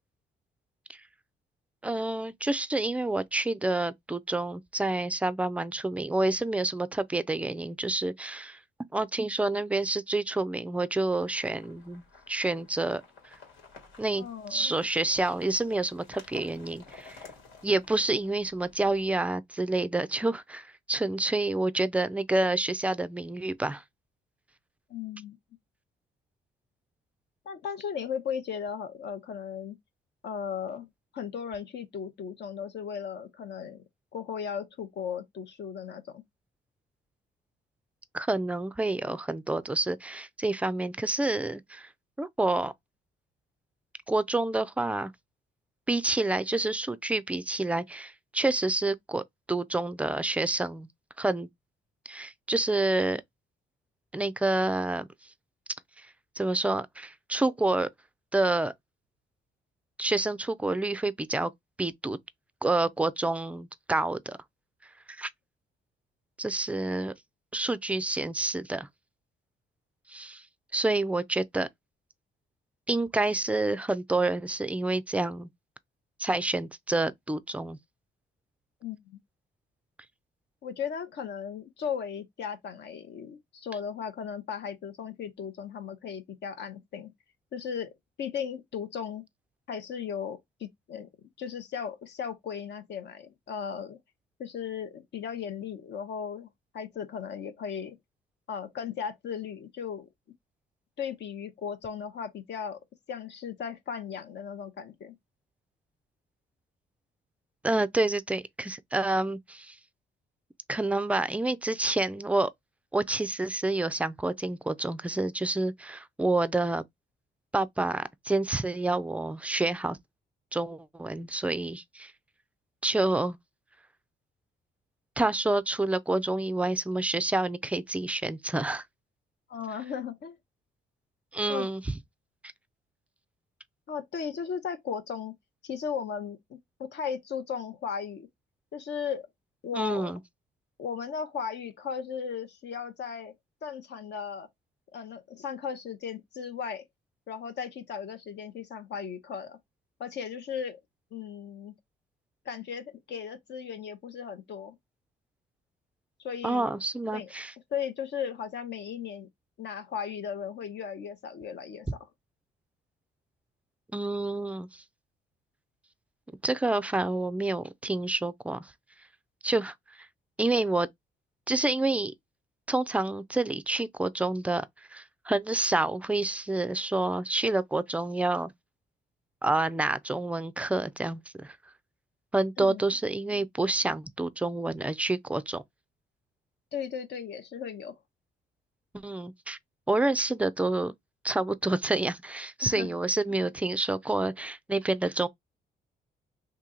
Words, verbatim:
呃，就是因为我去的独中在沙巴蛮出名，我也是没有什么特别的原因，就是我听说那边是最出名，我就选选择那哦，所学校，也是没有什么特别原因，也不是因为什么教育啊之类的，就纯粹我觉得那个学校的名誉吧。嗯，但但是你会不会觉得呃，可能呃，很多人去读读中都是为了可能过后要出国读书的那种？可能会有很多都是这一方面，可是如果国中的话，比起来就是数据比起来，确实是国读中的学生很就是那个怎么说，出国的学生出国率会比较比读呃国中高的，这是数据显示的。所以我觉得应该是很多人是因为这样才选择读中。嗯。我觉得可能作为家长来说的话，可能把孩子送去读中，他们可以比较安心。就是毕竟读中还是有比嗯，就是校校规那些嘛，呃，就是比较严厉，然后孩子可能也可以呃更加自律。就对比于国中的话，比较像是在放养的那种感觉。呃，对对对，可是嗯、可能吧，因为之前我我其实是有想过进国中，可是就是我的爸爸坚持要我学好中文，所以就他说除了国中以外，什么学校你可以自己选择。嗯，哦，嗯，哦，对，就是在国中，其实我们不太注重华语，就是嗯，我我们的华语课是需要在正常的呃那上课时间之外，然后再去找一个时间去上华语课的，而且就是嗯，感觉给的资源也不是很多，所哦，以是吗？每所以就是好像每一年拿华语的人会越来越少，越来越少。嗯，这个反而我没有听说过。就因为我就是因为通常这里去国中的很少会是说去了国中要呃拿中文课这样子，很多都嗯。是因为不想读中文而去国中。对对对，也是会有。嗯，我认识的都差不多这样，所以我是没有听说过那边的中。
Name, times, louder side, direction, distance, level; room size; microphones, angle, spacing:
voice 1, 1.8-8.6 8.9-13.0 14.0-14.2 14.5-17.2 17.6-23.8 38.1-41.9 42.2-42.7 44.1-45.1 45.9-50.9 51.2-51.5 52.1-53.2 54.1-55.1 56.0-56.1 56.4-57.9 58.3-58.7 60.0-61.5 61.8-62.2 62.6-64.4 65.2-65.3 66.4-67.1 67.5-68.9 70.1-70.4 70.7-71.7 72.9-75.5 76.2-77.8 107.6-109.8 110.7-112.5 112.9-116.8 117.5-120.0 120.5-122.1 122.8-123.4 125.2-128.8 131.3-131.8 132.4-132.5 139.7-140.2 156.4-157.5 163.9-164.8 166.4-168.7 169.4-169.7 170.4-170.9 171.5-172.1 172.7-174.7 174.9-178.5 179.4-181.6 182.3-185.6 188.9-189.6 189.9-190.9 191.2-195.3, right 2 dB, 5° right, 0.3 m, -28 dB
sound 1, 11.1-19.1, left 4 dB, 80° left, 1.5 m, -52 dB
voice 2, 14.2-14.7 24.9-25.4 27.5-29.8 30.2-30.9 31.1-33.8 34.1-36.2 78.8-79.2 80.6-87.1 87.5-87.9 88.2-89.3 89.7-91.1 91.4-94.0 94.4-98.0 98.5-100.1 101.0-102.8 103.1-105.1 129.5-130.4 131.5-131.7 133.9-135.3 135.6-136.6 136.9-138.3 138.7-139.3 139.6-140.1 140.8-143.3 143.6-144.5 144.9-146.8 147.3-149.6 150.0-150.8 151.1-151.7 152.4-154.8 156.2-156.7 157.0-157.3 157.7-159.3 159.6-162.1 182.6-182.8 186.7-188.0 192.6-192.9, left 7 dB, 60° left, 0.7 m, -36 dB
2.9 x 2.7 x 3.7 m
cardioid pair, 90°, 20 cm